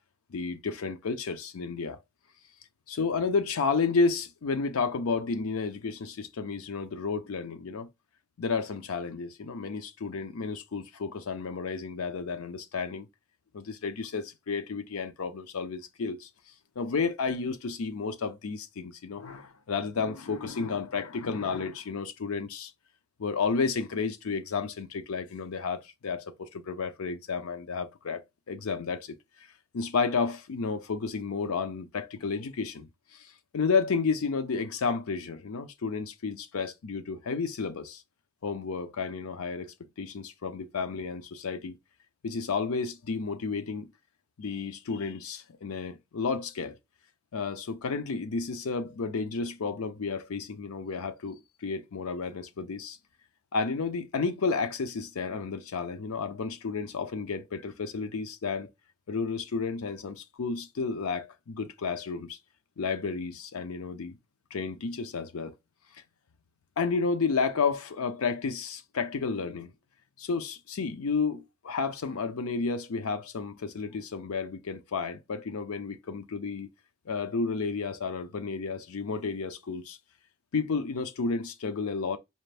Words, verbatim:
the different cultures in India. So another challenge is when we talk about the Indian education system is, you know, the rote learning. You know, there are some challenges. You know, many student, many schools focus on memorizing rather than understanding. You know, this reduces creativity and problem solving skills. Now, where I used to see most of these things, you know, rather than focusing on practical knowledge, you know, students were always encouraged to exam centric. Like, you know, they had they are supposed to prepare for exam and they have to crack exam. That's it, in spite of, you know, focusing more on practical education. Another thing is, you know, the exam pressure. You know, students feel stressed due to heavy syllabus, homework, and, you know, higher expectations from the family and society, which is always demotivating the students in a large scale. Uh, so currently this is a, a dangerous problem we are facing. You know, we have to create more awareness for this. And, you know, the unequal access is there, another challenge. You know, urban students often get better facilities than rural students, and some schools still lack good classrooms, libraries, and, you know, the trained teachers as well. And, you know, the lack of uh, practice practical learning. So s- see, you have some urban areas, we have some facilities somewhere we can find, but, you know, when we come to the uh, rural areas or urban areas, remote area schools, people, you know, students struggle a lot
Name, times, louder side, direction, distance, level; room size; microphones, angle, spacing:
voice 1, 0.3-2.0 2.9-7.9 8.4-13.1 13.5-16.3 16.8-22.7 23.2-29.2 29.7-38.0 38.4-41.8 42.2-43.9 44.4-46.8 47.3-53.0 53.5-58.7 59.1-62.4 62.8-64.2 64.5-65.5 65.9-66.0 66.8-69.7 70.2-76.7 77.1-80.0 80.5-82.2, left 4 dB, 85° left, 0.5 m, -31 dB
4.2 x 3.3 x 2.4 m
head